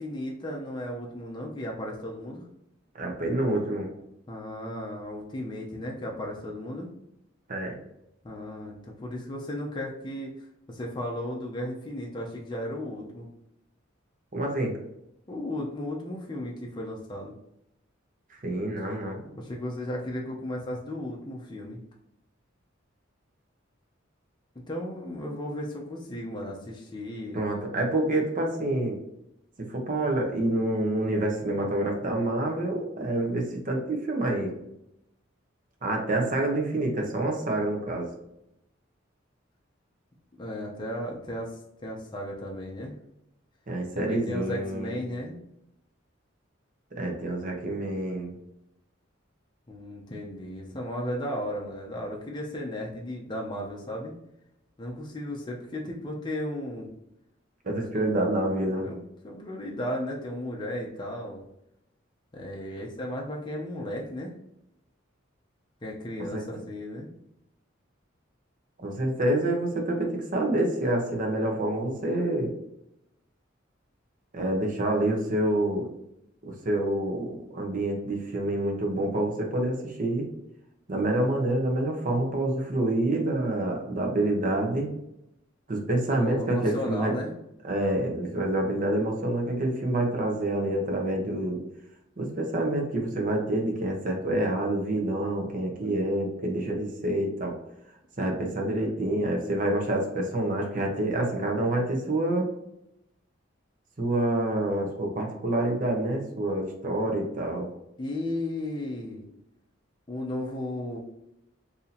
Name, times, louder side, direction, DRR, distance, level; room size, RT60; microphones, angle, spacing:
voice 1, 0.0-2.4 4.3-6.9 8.2-10.3 10.7-13.3 15.3-17.3 19.2-21.8 24.7-27.4 40.4-42.9 43.9-45.4 49.7-54.1 54.8-56.9 57.9-58.1 58.8-59.0 59.2-61.4 62.3-64.3 65.8-67.1 86.1-87.3 108.0-109.3 110.1-111.0, left 1 dB, 25° left, -2 dB, 0.5 m, -35 dB
voice 2, 2.9-3.9 7.5-7.7 14.3-14.7 18.4-19.2 27.3-29.0 29.7-34.5 35.8-38.1 43.7-44.9 47.0-48.3 57.6-58.9 66.3-66.4 68.8-72.5 74.3-75.9 76.4-80.3 80.9-84.9 85.7-87.1 87.6-91.6 92.2-97.5 98.2-102.5 104.0-107.7, right 1 dB, 45° right, 1 dB, 0.8 m, -27 dB
2.8 x 2.7 x 4.0 m, 0.83 s
head